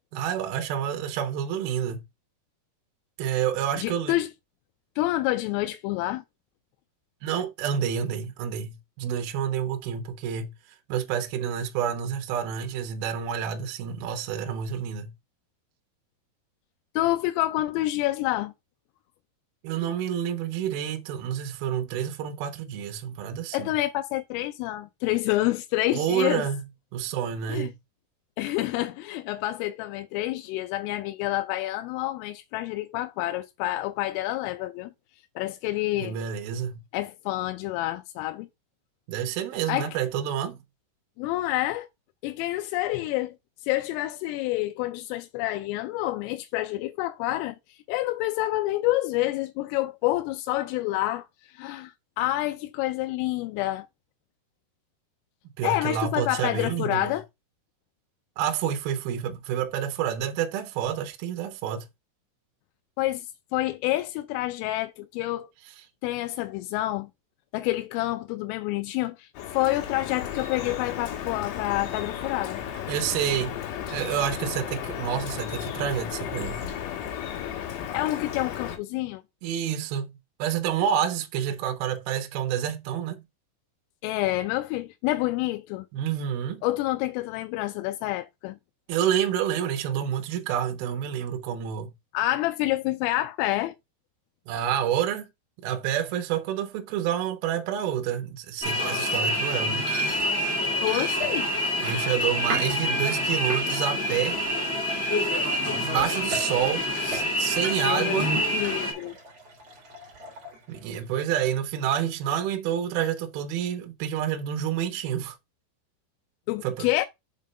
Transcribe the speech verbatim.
Ah, eu achava, achava tudo lindo. É, eu, eu acho que De- eu. tu, tu andou de noite por lá? Não, andei, andei, andei. De noite eu andei um pouquinho, porque meus pais queriam explorar nos restaurantes e deram uma olhada assim. Nossa, era muito linda. Tu ficou quantos dias lá? Eu não me lembro direito, não sei se foram três ou foram quatro dias, uma parada Eu assim. também passei três anos. Três anos, três dias. Ora, o sonho, né? Eu passei também três dias. A minha amiga, ela vai anualmente para Jericoacoara. Os pa- O pai dela leva, viu? Parece que Que ele beleza. é fã de lá, sabe? Deve ser mesmo, Aí, né? Pra ir todo ano. não é? E quem não seria? Se eu tivesse condições para ir anualmente para Jericoacoara, eu não pensava nem duas vezes, porque o pôr do sol de lá, ai, que coisa linda. Pior É, que mas lá tu o foi pôr do para sol é bem Pedra lindo mesmo. Furada? Ah, fui, fui, fui. Foi, foi pra Pedra Furada. Deve ter até foto, acho que tem até foto. Pois foi esse o trajeto que eu tenho essa visão daquele campo, tudo bem bonitinho. Foi o trajeto que eu peguei para ir para Pedra Furada. Eu sei. Eu, eu acho que você tem que. Nossa, você tem que trajeto essa coisa. É um que tem um campozinho? Isso. Parece até um oásis, porque Jericoacoara parece que é um desertão, né? É, meu filho, não é bonito? Uhum. Ou tu não tem tanta lembrança dessa época? Eu lembro, eu lembro. A gente andou muito de carro, então eu me lembro como. Ah, meu filho, eu fui foi a pé. A hora. A pé foi só quando eu fui cruzar uma praia pra outra. Sei que essa história é cruel, né? Oxe, A gente andou mais de dois quilômetros a pé, embaixo do sol, sem água. E, pois é, e no final a gente não aguentou o trajeto todo e pediu uma ajuda de um jumentinho. o Foi pra- quê?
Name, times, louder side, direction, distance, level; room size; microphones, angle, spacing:
voice 1, 0.1-2.0 3.2-4.2 7.2-10.5 10.9-15.1 19.6-23.7 25.9-26.6 26.9-27.8 35.9-36.7 39.1-40.6 55.6-57.1 58.4-61.9 72.9-73.6 73.9-76.6 79.4-83.2 85.9-86.6 88.9-91.9 94.5-95.3 95.6-99.9 101.8-104.4 105.7-108.3 110.7-115.4 116.6-116.9, right 9 dB, 70° right, 2.4 m, -28 dB
voice 2, 3.8-4.3 5.0-6.2 17.0-18.5 23.5-26.5 27.5-27.7 28.4-34.9 35.4-36.2 36.9-38.5 39.7-39.9 41.2-41.9 42.2-43.4 43.6-53.9 55.6-57.3 63.0-65.5 66.0-67.1 67.5-72.6 77.9-79.2 84.0-85.9 86.6-88.6 92.1-93.7 100.8-101.5 107.8-109.2 116.5-117.1, left 16 dB, 90° left, 3.2 m, -28 dB
Drip, 69.3-78.8, left 9 dB, 70° left, 3.3 m, -34 dB
sound 1, 98.6-108.9, equal, 25° left, 1.5 m, -27 dB
sound 2, 99.4-105.1 105.5-111.0, right 1 dB, 40° right, 2.3 m, -38 dB
7.2 x 3.6 x 5.4 m
omnidirectional pair, 5.7 m